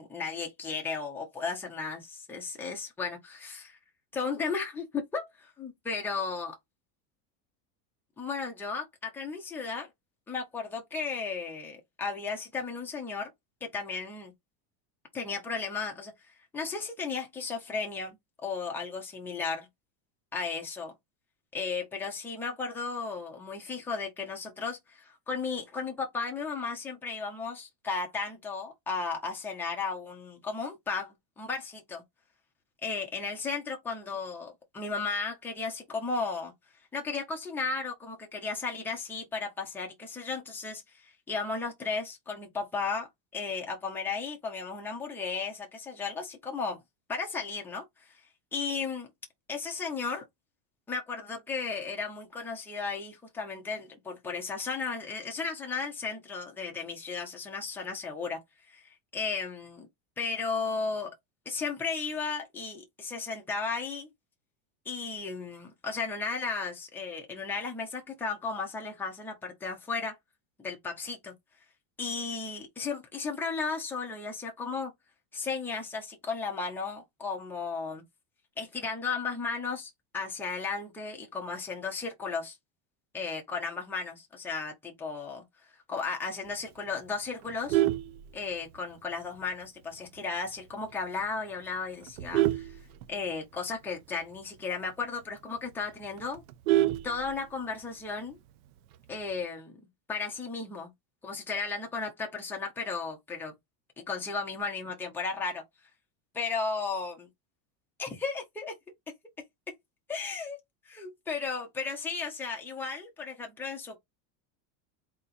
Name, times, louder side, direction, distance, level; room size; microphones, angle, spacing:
voice 1, 0.0-3.8 4.1-6.6 8.2-9.9 10.3-13.3 13.6-14.3 15.1-16.1 16.5-18.2 18.4-19.7 20.3-20.9 21.5-32.0 32.8-36.5 36.9-46.8 47.1-48.1 48.5-49.1 49.5-50.2 50.9-58.4 58.7-59.9 60.2-61.1 61.5-64.1 64.9-70.2 70.6-71.3 72.0-74.9 75.3-78.0 78.6-82.6 83.1-85.4 85.9-87.8 88.3-92.7 93.1-96.4 97.0-98.4 99.1-99.7 100.1-100.9 101.2-103.5 104.1-105.6 106.4-107.3 108.0-108.7 110.1-110.6 110.9-114.0, left 4 dB, 5° left, 0.4 m, -35 dB
Vehicle horn car horn honking, 87.4-88.9 89.4-89.6 89.9-90.0 90.5-90.6 90.8-91.2 91.8-93.6 94.0-94.1 94.3-94.4 94.9-95.0 95.3-95.4 95.7-97.7 98.9-99.3, right 14 dB, 65° right, 0.6 m, -28 dB
4.0 x 2.8 x 4.1 m
cardioid pair, 175°, 48 cm